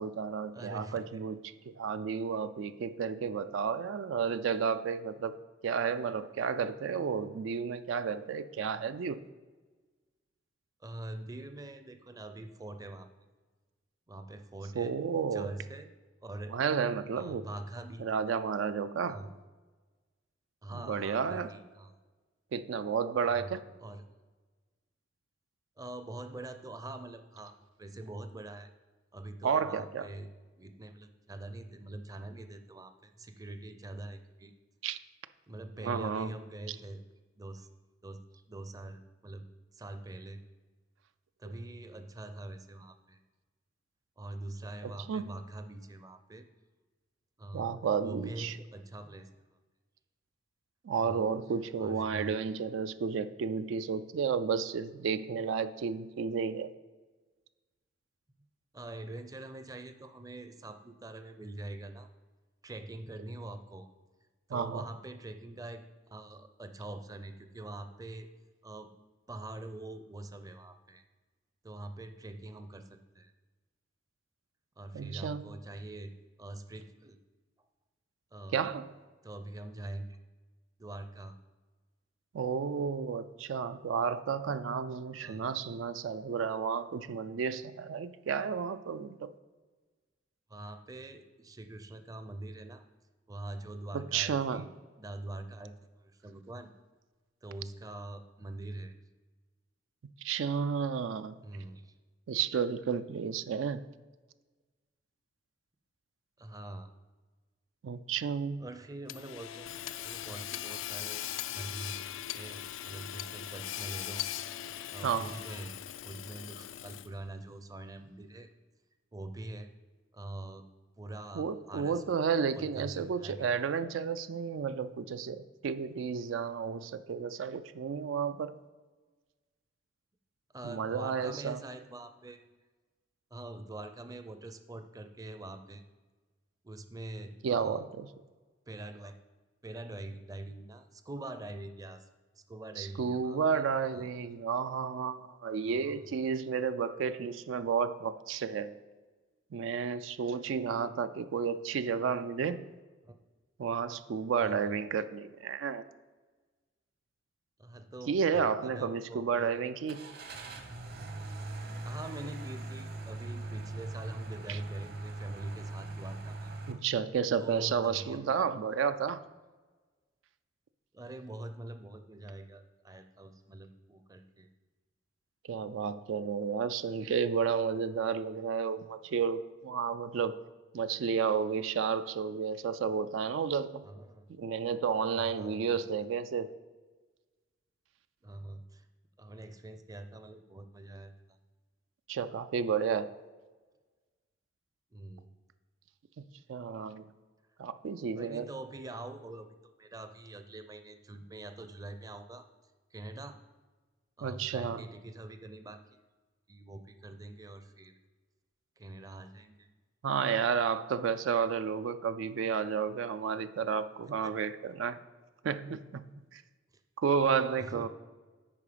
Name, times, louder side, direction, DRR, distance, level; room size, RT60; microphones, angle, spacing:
voice 1, 0.0-1.4 1.7-5.4 5.6-9.2 14.7-15.5 16.5-17.4 18.0-19.3 20.7-21.5 22.5-23.6 29.4-30.1 34.8-35.0 35.8-36.3 36.7-36.8 45.1-45.3 47.5-48.6 50.8-56.7 64.5-64.8 74.9-75.5 78.5-78.9 82.3-89.3 93.9-94.7 100.2-101.4 102.3-103.8 107.8-108.6 115.0-115.3 121.3-128.6 130.6-131.6 137.4-138.1 142.8-148.7 149.5-152.7 153.6-155.8 158.1-160.1 164.5-164.6 166.7-169.2 175.5-180.4 180.7-183.8 184.3-186.5 192.1-193.2 196.2-197.0 197.6-198.5 204.2-204.8 210.0-215.0 215.4-216.4 217.0-217.9, right 6 dB, 80° right, 12 dB, 0.4 m, -32 dB
voice 2, 0.5-1.2 10.8-13.1 14.1-14.9 15.3-15.9 16.2-16.5 17.1-18.1 19.0-19.3 20.6-21.9 23.2-24.1 25.8-28.7 29.1-30.3 30.6-34.5 35.5-37.0 37.4-37.7 38.0-39.5 39.7-40.4 41.4-43.2 44.2-46.5 47.4-47.7 48.0-49.3 51.0-51.2 51.8-52.5 58.7-62.1 62.6-63.9 64.5-68.3 68.6-68.9 69.3-71.0 71.6-73.3 74.8-76.1 76.4-77.2 77.6-77.7 78.3-78.7 79.2-80.1 80.8-81.4 85.2-85.4 90.5-92.8 93.3-94.7 95.0-96.7 97.4-99.0 101.4-102.0 106.4-106.9 108.6-109.7 110.0-111.2 111.5-112.1 112.4-114.2 114.9-115.7 116.0-118.5 119.1-119.7 120.1-120.7 121.0-122.0 122.6-123.5 130.5-132.5 133.3-135.9 136.6-137.8 138.7-139.1 139.6-142.1 142.3-143.6 143.9-144.2 145.6-146.1 153.0-153.2 154.4-154.8 157.6-159.6 161.8-166.5 167.3-168.4 170.9-174.5 183.8-184.3 185.2-185.8 188.2-188.9 189.2-191.4 194.9-195.3 198.2-202.5 202.9-203.4 204.2-205.8 206.5-207.9 208.8-209.7 214.0-214.3 217.6-217.9, right 2 dB, 20° right, 9 dB, 0.5 m, -44 dB
Hammer / Sawing, 109.1-117.3, left 12 dB, 80° left, 0.4 m, -40 dB
Car / Engine starting, 159.9-166.7, right 2 dB, 55° right, 1.0 m, -41 dB
8.5 x 5.3 x 5.0 m, 1.3 s
head